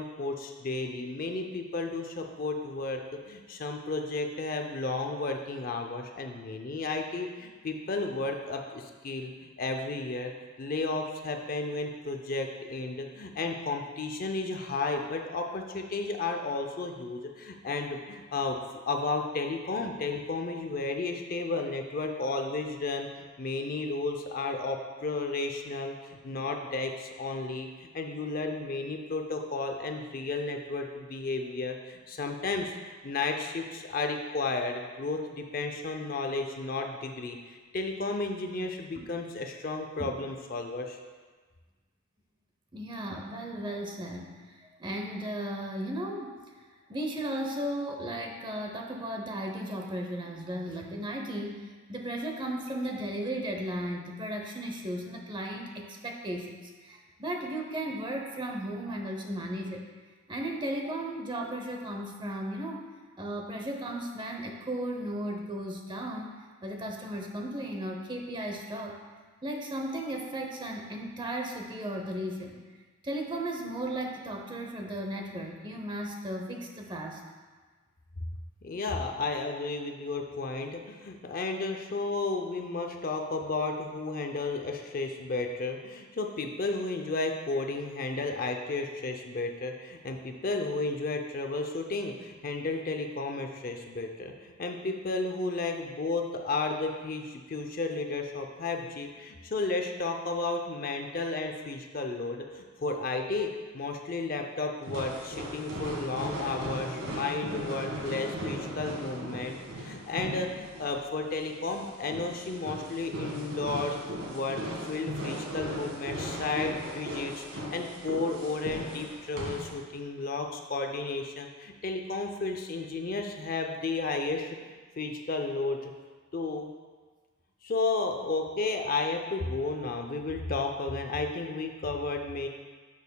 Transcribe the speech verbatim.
Reports daily. Many people do support work. Some projects have long working hours, and many I T people work up skill every year. Layoffs happen when project end, and competition is high, but opportunities are also huge. And uh, about telecom, telecom is very stable. Network always run. Many roles are operational, not decks only, and you learn many protocol and real network behavior. Sometimes night shifts are required. Growth depends on knowledge, not degree. Telecom engineers becomes a strong problem solvers. Yeah, well, well said. And uh, you know, we should also like uh, talk about the I T job pressure as well. Like in I T, the pressure comes from the delivery deadline, the production issues, and the client expectations. But you can work from home and also manage it. And in telecom, job pressure comes from you know, uh, pressure comes when a core node goes down, or the customers complain, or K P Is drop. Like something affects an entire city or the region. Telecom is more like the doctor for the network. You must uh, fix the fast. Yeah, I agree with your point. And uh, so we must talk about who handle stress better. So people who enjoy coding handle I T stress better, and people who enjoy troubleshooting handle telecom stress better. And people who like both are the fu- future leaders of five G. So let's talk about mental and physical load. For I T, mostly laptop work, sitting for long hours, mind work, less physical movement. And uh, uh, for telecom, N O C mostly indoor work, field physical movement, site visits, and core or and deep troubleshooting, logs coordination. Telecom fields engineers have the highest physical load too. So, okay, I have to go now. We will talk again. I think we covered many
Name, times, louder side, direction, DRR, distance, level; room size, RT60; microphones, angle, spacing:
voice 1, 0.0-10.3 10.6-18.6 18.9-23.1 23.4-32.7 33.0-41.0 78.6-114.6 114.9-124.6 125.0-125.9 126.3-126.7 127.6-132.5, left 3 dB, 45° left, 4 dB, 0.5 m, -33 dB
voice 2, 42.7-46.4 46.9-56.5 56.8-59.8 60.3-62.9 63.2-66.3 66.6-69.0 69.4-72.6 73.0-77.2, right 1 dB, 20° right, 1 dB, 0.7 m, -35 dB
sound 1, 104.8-119.7, equal, 75° right, 1.8 m, -38 dB
10.5 x 6.3 x 2.3 m, 1.4 s
head